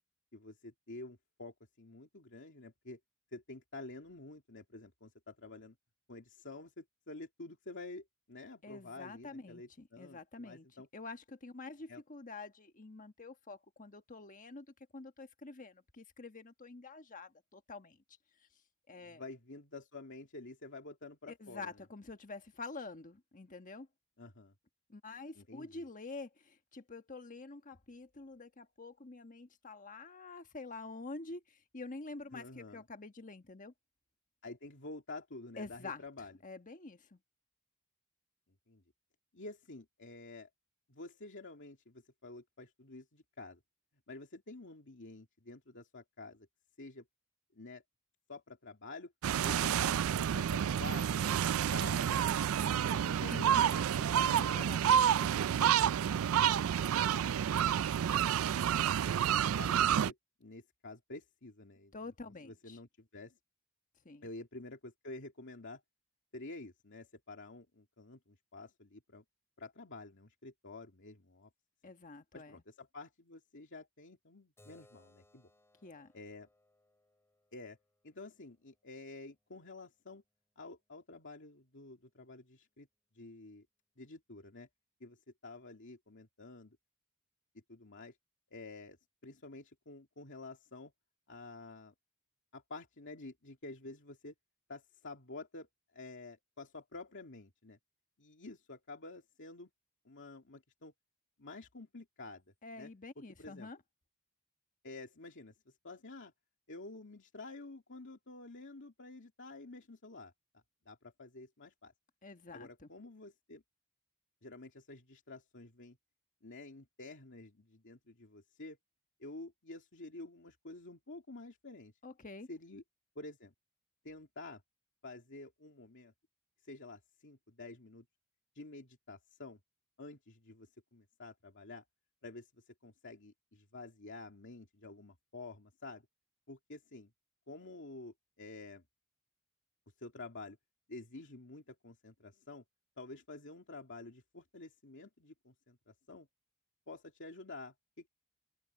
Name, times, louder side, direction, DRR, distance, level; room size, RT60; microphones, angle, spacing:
voice 1, 0.3-3.0 3.3-5.7 6.1-10.9 11.9-12.0 19.1-21.7 24.2-24.5 25.4-25.8 32.3-32.8 34.4-36.3 38.7-38.8 39.3-40.5 40.9-43.6 44.1-46.5 46.8-47.0 47.5-47.8 48.3-49.1 49.4-53.0 53.4-54.1 54.5-54.7 57.0-57.3 57.7-58.9 59.4-61.9 62.2-63.4 64.2-65.8 66.3-69.2 69.6-71.5 72.3-75.5 76.1-76.5 77.5-77.8 78.0-80.2 80.6-82.9 83.1-83.6 84.0-84.7 85.0-86.8 87.7-88.2 88.5-89.0 89.2-90.9 91.3-91.9 92.5-94.3 94.7-95.7 95.9-97.8 98.2-99.7 100.0-100.9 101.4-102.4 102.8-102.9 103.4-103.7 104.8-105.5 105.8-106.3 106.7-110.3 110.9-111.9 112.5-113.6 114.4-116.0 116.4-118.8 119.2-121.9 122.5-122.8 123.2-123.5 124.0-124.6 125.0-126.1 126.6-128.0 128.6-129.6 130.0-131.8 132.2-136.0 136.5-137.1 137.5-138.8 140.0-140.6 140.9-142.6 143.0-145.8 146.1-146.3 146.9-148.1, left 2 dB, 60° left, 2.6 m, -49 dB
voice 2, 8.6-10.7 10.9-18.0 18.4-18.6 18.9-19.2 21.3-23.9 24.9-33.7 35.6-37.2 53.0-55.9 61.9-62.8 64.0-64.3 71.8-72.6 75.8-76.1 102.6-103.8 112.2-112.9 122.0-122.5, left 3 dB, 40° left, 1.4 m, -48 dB
sound 1, 49.2-60.1, right 9 dB, 75° right, 0.4 m, -29 dB
Keyboard (musical), 74.6-79.7, left 1 dB, 10° left, 6.6 m, -68 dB
open air
head